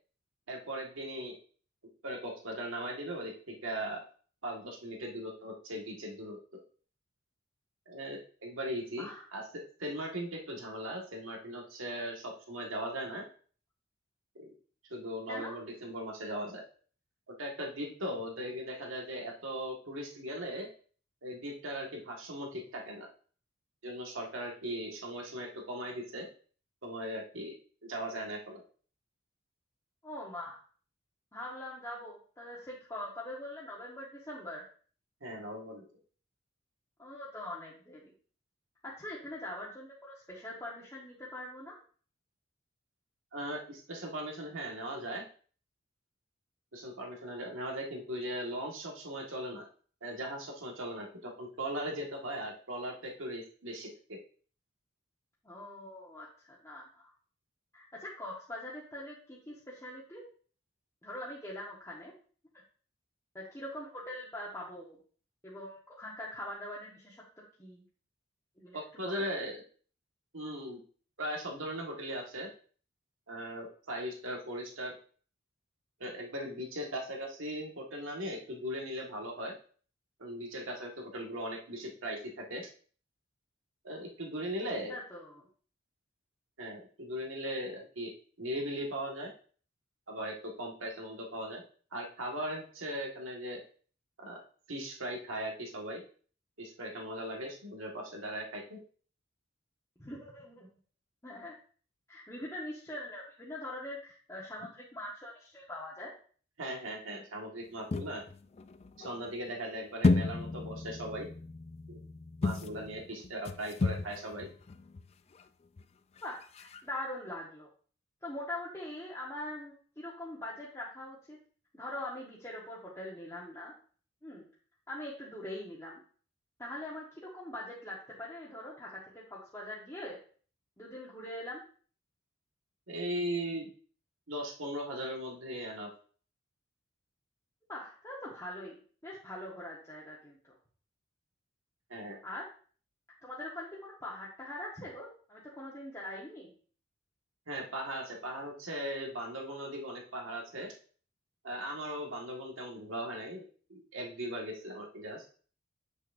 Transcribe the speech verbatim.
এর পরের দিনই করে কক্সবাজার নামাই দিবে। ওদিক থেকে পাঁচ দশ মিনিটের দূরত্ব হচ্ছে বিচের দূরত্ব। আহ, একবারে ইজি। বাহ। আর সে- সেন্ট মার্টিনটা একটু ঝামেলা। সেন্ট মার্টিন হচ্ছে সব সময় যাওয়া যায় না, এই শুধু কেন? নভেম্বর ডিসেম্বর মাসে যাওয়া যায়। ওটা একটা দ্বীপ তো, ওদেরকে দেখা যায় যে এত টুরিস্ট গেলে এই দ্বীপটার আর কি ভারসাম্য ঠিক থাকে না। এই জন্য সরকার আর কি সময় সময় একটু কমাই দিছে, সময় আর কি যাওয়া যায় না এখন। ও মা, ভাবলাম যাবো। তাহলে সে ক- কবে বললে, নভেম্বর ডিসেম্বর? হ্যাঁ, নভেম্বর ডিসেম্বর। ও, তো অনেক দেরি। আচ্ছা, এখানে যাওয়ার জন্য কোনো স্পেশাল পারমিশন নিতে পারবো না? আহ স্পেশাল পারমিশন হ্যাঁ নেওয়া যায়। স্পেশাল পারমিশন নেওয়া যায়, কিন্তু ওই যে লঞ্চ সব সময় চলে না, আহ, জাহাজ সব সময় চলে না আর কি। তখন ট্রলারে যেতে হয়, আর ট্রলার তো একটু রিস্ক বেশি থাকে। ও আচ্ছা, না না। আচ্ছা, কক্সবাজারের তাহলে কি কি স্পেশালিটি? ধরো আমি গেলাম ওখানে, তা কিরকম হোটেল পাবো, এবং ওখানকার খাবার দাবারের বিশেষত্ব কি, এগুলো একটু বলো। কক্সবাজারে উম প্রায় সব ধরনের হোটেলই আছে। Five star, four star. একবারে বিচের কাছাকাছি হোটেল না নিয়ে একটু দূরে নিলে ভালো হয়, কারণ বিচের কাছাকাছি হোটেলগুলো অনেক বেশি প্রাইসই থাকে। আহ, একটু দূরে নিলে, সেটা তো। হ্যাঁ একটু দূরে নিলে আর কি নিরিবিলি পাওয়া যায়, আবার একটু কম প্রাইসের মধ্যে পাওয়া যায়। আর খাবার হচ্ছে এখানে যে ফিশ ফ্রাই খায় আর কি সবাই। ফিশ ফ্রাইটা মজা লাগে সমুদ্রের পাশে দাঁড়ায় খাইতে। হ্যাঁ, বিভিন্ন নিশ্চয় বিভিন্ন ধরনের আহ, সামুদ্রিক মাছও নিশ্চয়ই পাওয়া যায়। হ্যাঁ হ্যাঁ হ্যাঁ, সামুদ্রিক মাছগুলা সন্ধ্যার দিকে দেখা যায় একবারে মেলার মতো বসে সবাই, মাছগুলা নিয়ে ফিশটা ফ্রাই করে খায় সবাই। বাহ, দারুণ লাগলো। তো মোটামুটি আমার কিরকম বাজেট রাখা উচিত? ধরো আমি বিচের ওপর হোটেল নিলাম না, হুম, আমি একটু দূরেই নিলাম, তাহলে আমার কিরকম বাজেট লাগতে পারে? এই ধরো ঢাকা থেকে কক্সবাজার গিয়ে দুদিন ঘুরে এলাম। এই দশ পনেরো হাজারের মধ্যে এনাফ। বাহ, তাহলে তো ভালোই। বেশ ভালো ঘোরার জায়গা কিন্তু। হ্যাঁ, আর তোমাদের ওখানে কি কোনো পাহাড় টাহাড় আছে গো? আমি তো কোনোদিন যাইনি। হ্যাঁ পাহাড় আছে। পাহাড় হচ্ছে বান্দরবনের ওদিকে অনেক পাহাড় আছে। আহ, আমারও বান্দরবন তেমন ঘোরা হয় নাই, এক দুইবার গেছিলাম আর কি জাস্ট।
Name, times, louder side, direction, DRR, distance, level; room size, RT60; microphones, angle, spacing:
voice 1, 0.5-1.4 2.0-4.0 4.4-6.6 7.9-9.5 9.8-13.2 14.4-14.5 14.9-16.6 17.3-20.7 21.2-23.1 23.8-26.3 26.8-27.5 27.8-28.6 35.2-35.9 43.3-45.3 46.7-49.7 50.0-54.2 68.7-69.6 70.3-70.8 71.2-72.5 73.3-75.0 76.0-79.5 80.2-82.7 83.8-84.9 86.6-88.1 88.4-89.3 90.1-91.6 91.9-93.6 94.2-94.4 94.7-96.0 96.6-98.8 106.6-108.2 109.0-111.3 111.9-112.0 112.4-114.5 132.9-133.7 134.3-135.9 141.9-142.2 147.5-150.7 151.4-155.2, equal, 85° right, 0 dB, 1.8 m, -39 dB
voice 2, 30.0-30.6 31.3-34.6 37.0-38.1 38.8-41.8 55.4-57.1 57.7-60.2 61.0-62.1 62.5-62.6 63.3-65.0 65.4-67.2 67.6-67.8 68.6-69.2 84.9-85.5 100.0-100.7 101.2-101.6 102.1-106.1 116.2-117.7 118.2-121.4 121.7-123.7 124.2-124.4 124.9-126.0 126.6-130.2 130.8-131.6 137.7-138.8 139.0-140.5 142.2-142.5 143.2-146.5, left 1 dB, 15° left, -6 dB, 1.3 m, -43 dB
sound 1, 107.9-109.3 110.0-115.1 115.4-115.5 115.8-115.9 116.2-116.3 116.4-116.8, left 3 dB, 30° left, 0.3 m, -33 dB
8.0 x 6.2 x 2.6 m, 0.43 s
head